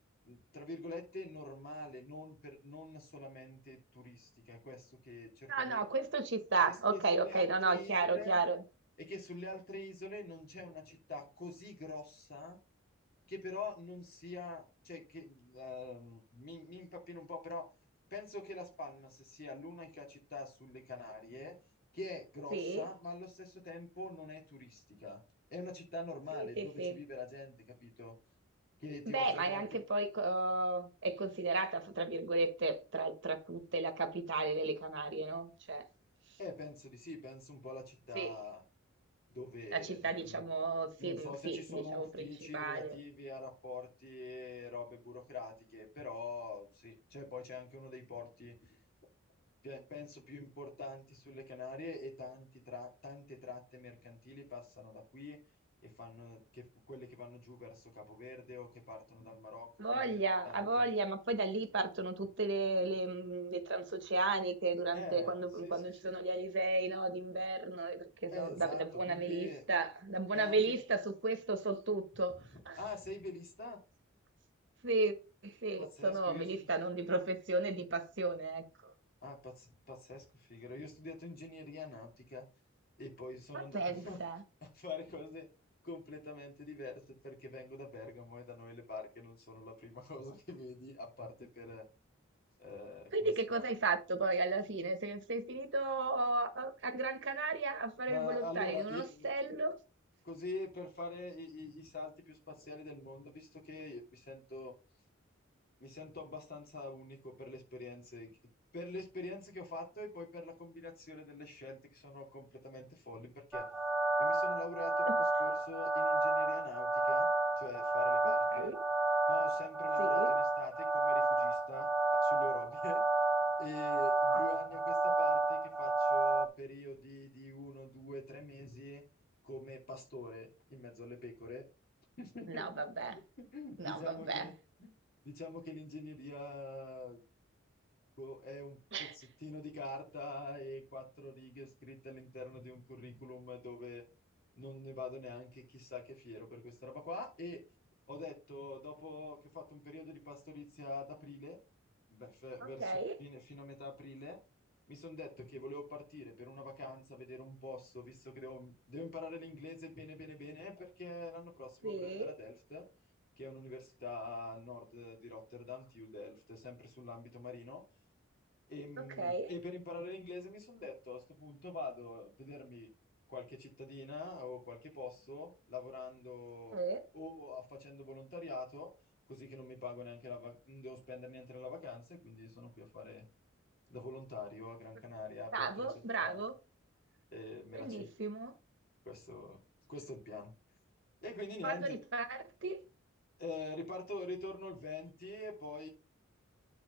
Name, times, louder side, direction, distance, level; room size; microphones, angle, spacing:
voice 1, 0.2-5.8 6.6-8.4 9.0-12.6 13.3-17.7 18.1-21.5 21.9-25.2 25.5-28.1 28.8-29.6 36.4-38.6 39.3-40.4 41.0-48.5 49.6-55.4 55.8-60.1 60.4-60.9 64.9-65.7 66.0-66.1 68.3-68.8 69.1-69.6 70.3-70.7 72.5-73.8 75.8-76.7 79.2-82.4 83.0-84.2 84.6-85.5 85.8-91.8 92.6-93.6 98.1-99.3 100.2-104.7 105.8-108.3 108.7-113.6 114.2-117.3 117.6-118.7 119.3-123.0 123.6-129.0 129.4-131.6 132.2-132.7 133.4-134.5 134.8-134.9 135.2-137.2 138.2-139.1 139.4-144.0 144.6-147.6 148.1-151.6 152.1-154.4 154.9-162.8 163.4-167.8 168.7-172.9 173.3-176.8 177.1-178.9 179.3-183.2 183.9-185.9 186.2-186.4 187.3-188.1 189.0-189.6 189.9-190.5 191.2-192.0 193.4-195.9, left 3 dB, 45° left, 2.8 m, -46 dB
voice 2, 5.5-8.6 22.5-22.9 26.3-27.0 29.0-35.9 38.1-38.3 39.7-43.0 59.8-72.4 72.6-72.8 74.8-75.2 75.4-78.9 83.5-84.4 93.1-99.8 115.1-115.2 118.5-118.8 120.0-120.3 124.2-124.4 132.5-133.2 133.8-134.5 138.9-139.1 152.8-153.1 161.8-162.3 169.2-169.5 176.7-177.0 185.5-186.5 187.7-188.5 191.6-192.8, right 3 dB, 60° right, 1.4 m, -34 dB
sound 1, 113.5-126.5, right 2 dB, 5° right, 0.6 m, -31 dB
9.7 x 4.0 x 5.4 m
head